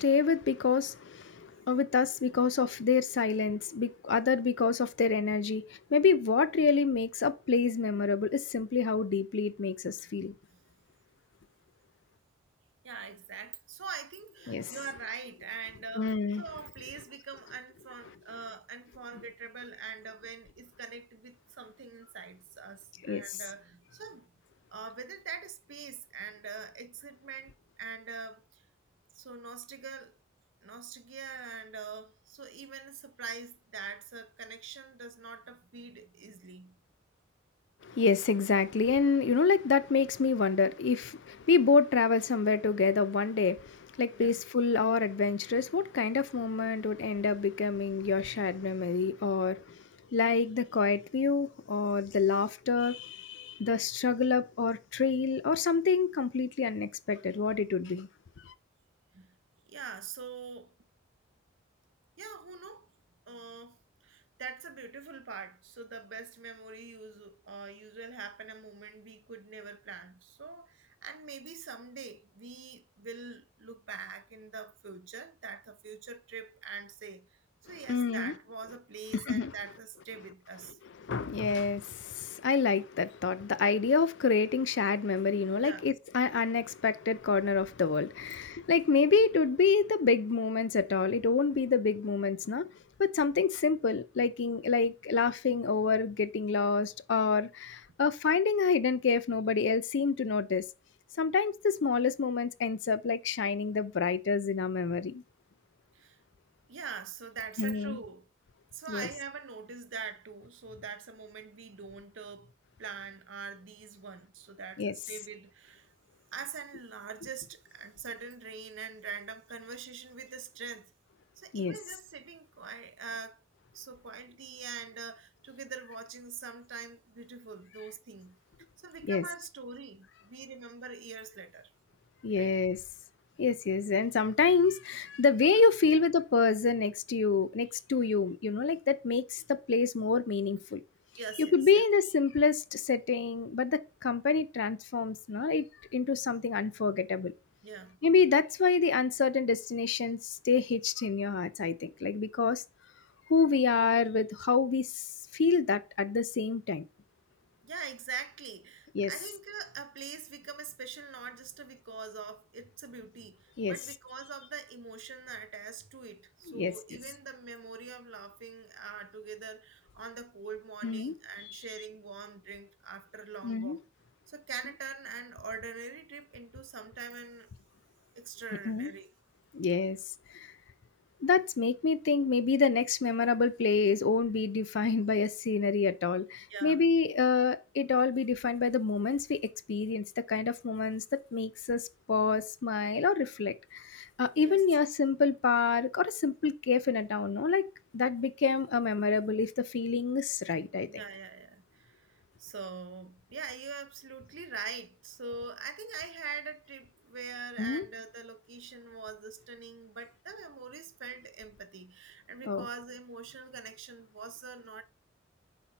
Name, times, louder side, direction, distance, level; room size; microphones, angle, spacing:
voice 1, 0.0-5.6 5.9-10.3 14.5-14.7 16.0-16.4 23.0-23.2 37.8-49.8 50.1-58.1 58.5-58.6 77.9-78.3 79.3-79.5 81.0-92.7 93.0-100.6 101.2-105.2 107.6-108.0 108.9-109.1 114.8-114.9 121.5-121.8 129.0-129.2 132.2-132.8 133.4-140.8 141.4-145.6 145.9-147.3 148.0-152.6 153.3-154.9 155.3-156.8 158.9-159.1 163.6-163.8 166.5-166.7 170.8-171.1 173.4-173.8 178.7-178.9 179.5-180.0 180.3-180.5 181.2-191.8 192.1-197.7 197.9-200.9 207.6-207.8 212.5-212.7, left 5 dB, 65° left, 0.4 m, -27 dB
voice 2, 10.1-10.6 12.8-24.3 24.7-28.6 29.2-30.2 30.6-36.7 44.1-44.4 59.1-59.4 59.7-60.7 62.2-62.9 63.3-63.8 64.0-77.3 77.6-80.8 85.6-85.9 105.9-106.2 106.7-108.3 108.7-112.5 112.8-115.9 116.3-120.9 121.4-123.4 123.7-128.4 128.8-131.7 132.4-132.5 135.9-136.0 141.2-141.8 147.6-148.0 157.6-173.8 174.3-177.5 178.2-179.1 186.5-186.8 194.3-194.6 200.9-202.1 202.4-214.8, right 5 dB, 75° right, 0.8 m, -43 dB
5.9 x 4.3 x 3.9 m
head